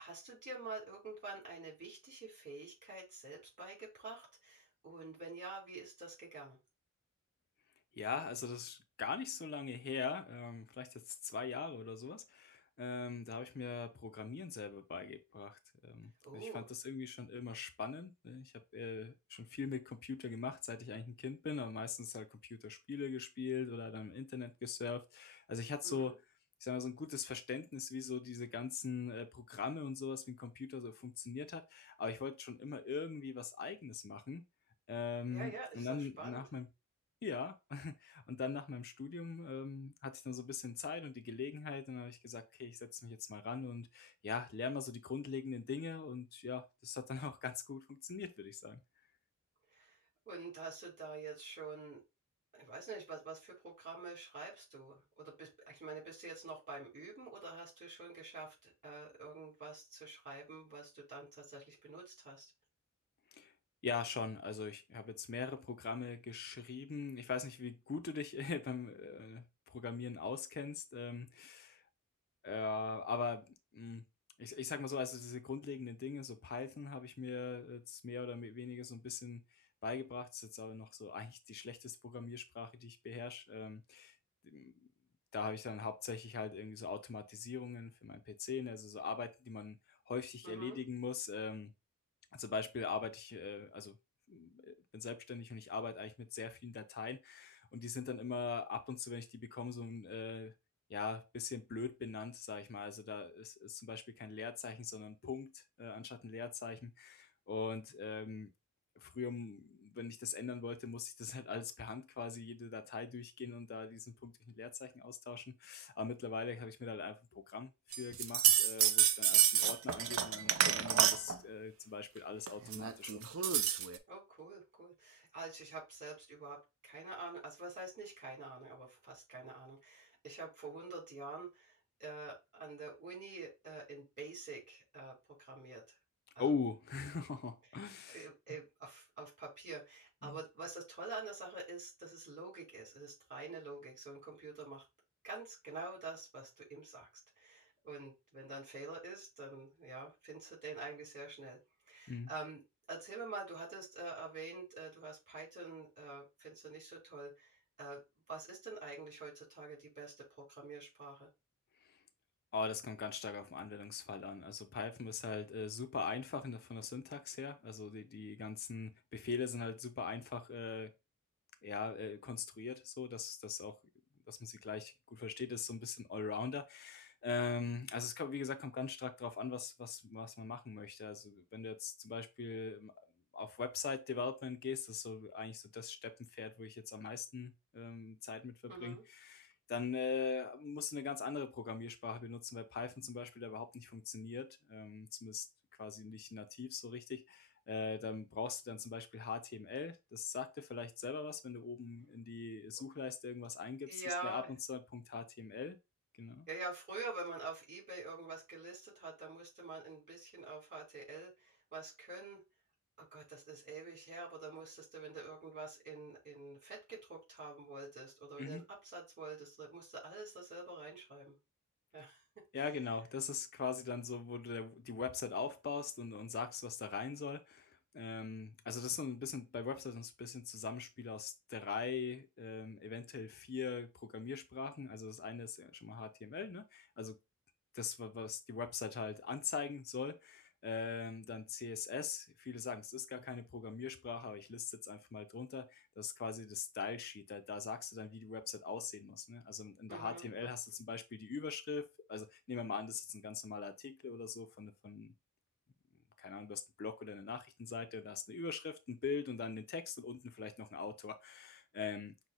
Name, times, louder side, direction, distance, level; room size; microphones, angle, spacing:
voice 1, 0.0-6.6 16.2-16.6 25.8-26.1 35.3-36.4 49.7-50.0 50.3-52.0 52.5-62.5 90.4-90.8 124.1-126.6 126.8-136.0 136.3-136.5 138.1-144.8 145.2-147.1 147.4-151.6 151.9-152.6 152.9-157.5 157.8-158.0 158.3-161.3 188.7-189.0 203.9-204.5 206.5-212.4 213.0-221.3 221.9-222.2 249.9-250.5, right 3 dB, 35° right, 3.2 m, -47 dB
voice 2, 8.0-26.1 26.6-34.4 34.9-36.7 37.2-48.8 63.3-63.5 63.8-71.8 72.4-74.0 74.4-79.4 79.8-84.1 84.4-84.9 85.3-89.8 90.1-91.7 92.3-94.0 94.3-100.5 100.9-108.5 109.0-117.7 118.0-123.3 136.4-138.3 140.2-140.4 152.1-152.3 162.5-170.9 171.6-173.8 174.3-182.9 183.3-195.5 195.8-205.8 206.2-206.5 218.4-218.6 222.5-237.2 237.7-251.8 252.1-255.1 256.2-262.1, left 5 dB, 45° left, 0.4 m, -42 dB
sound 1, 117.9-121.4 122.5-124.0, right 10 dB, 65° right, 0.5 m, -29 dB
6.1 x 2.0 x 3.9 m
head